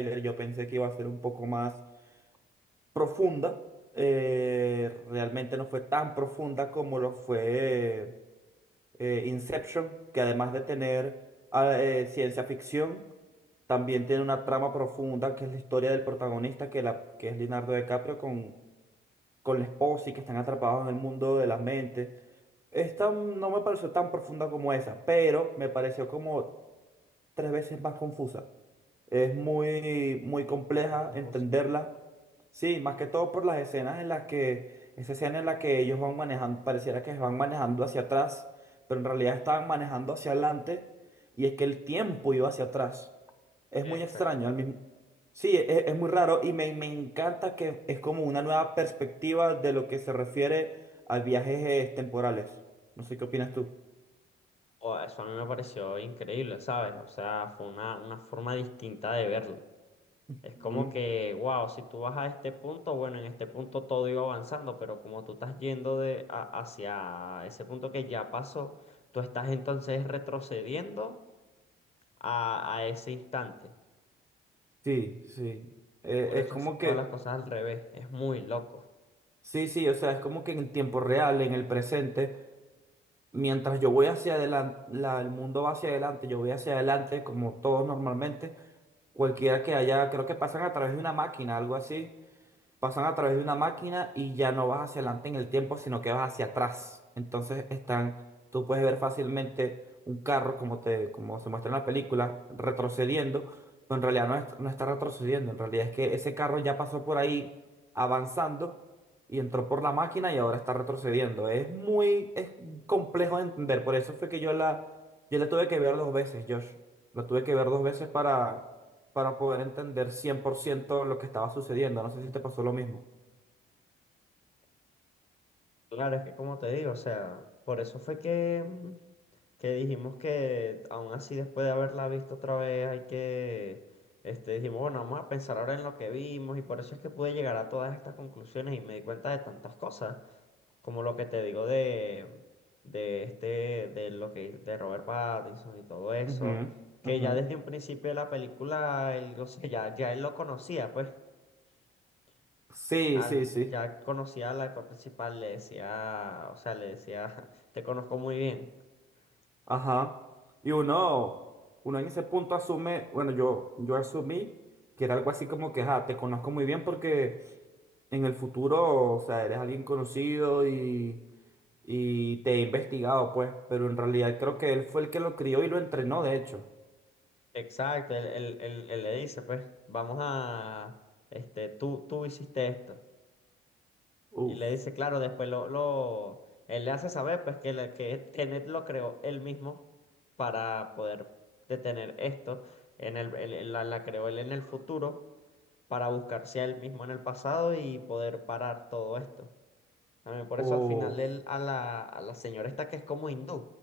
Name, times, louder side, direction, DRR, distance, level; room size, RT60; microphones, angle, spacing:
voice 1, 0.0-1.8 3.0-3.6 3.9-8.1 9.0-11.1 11.5-13.0 13.7-18.5 19.4-22.1 22.7-26.5 27.4-28.4 29.1-31.9 32.5-34.6 35.0-38.4 38.9-40.8 41.4-43.1 43.7-44.8 45.4-50.7 51.1-52.5 53.0-53.7 60.6-60.9 74.8-75.7 76.0-77.0 79.4-82.3 83.3-88.5 89.2-92.1 92.8-98.1 98.5-99.7 100.1-103.6 103.9-107.5 107.9-108.7 109.3-114.8 115.3-116.7 117.1-118.6 119.2-123.0 146.3-146.7 147.0-147.4 152.7-153.7 159.7-160.1 160.6-161.3 161.8-164.5 165.0-167.4 168.1-171.2 171.9-176.6 184.3-184.6 200.6-201.1, right 2 dB, 15° right, 5 dB, 0.4 m, -30 dB
voice 2, 54.8-59.6 60.4-71.1 72.2-73.7 76.3-76.4 76.8-78.9 125.9-129.0 129.6-133.8 134.2-140.1 140.8-142.3 142.8-146.6 147.0-151.1 153.1-157.4 157.7-158.7 177.5-180.9 181.3-182.7 184.4-186.3 186.7-189.8 190.4-191.2 191.7-195.2 195.9-199.5 200.3-203.6, left 4 dB, 30° left, 10 dB, 0.6 m, -34 dB
13.5 x 5.9 x 2.9 m, 1.3 s
cardioid pair, 90°, 20 cm